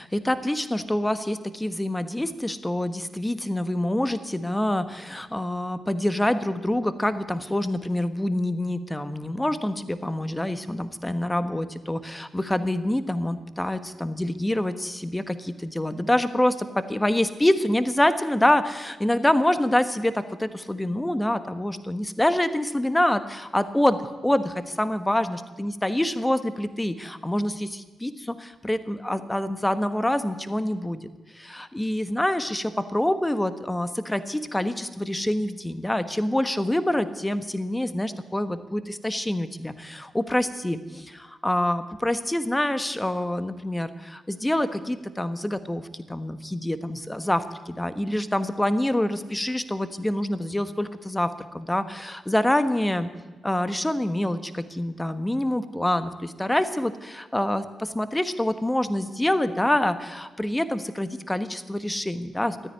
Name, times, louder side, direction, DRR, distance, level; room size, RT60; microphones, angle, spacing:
voice 1, 0.0-31.1 31.3-53.1 53.4-62.7, left 1 dB, 15° left, 12 dB, 1.3 m, -26 dB
13.5 x 9.9 x 9.8 m, 1.2 s
supercardioid pair, 55°, 0 cm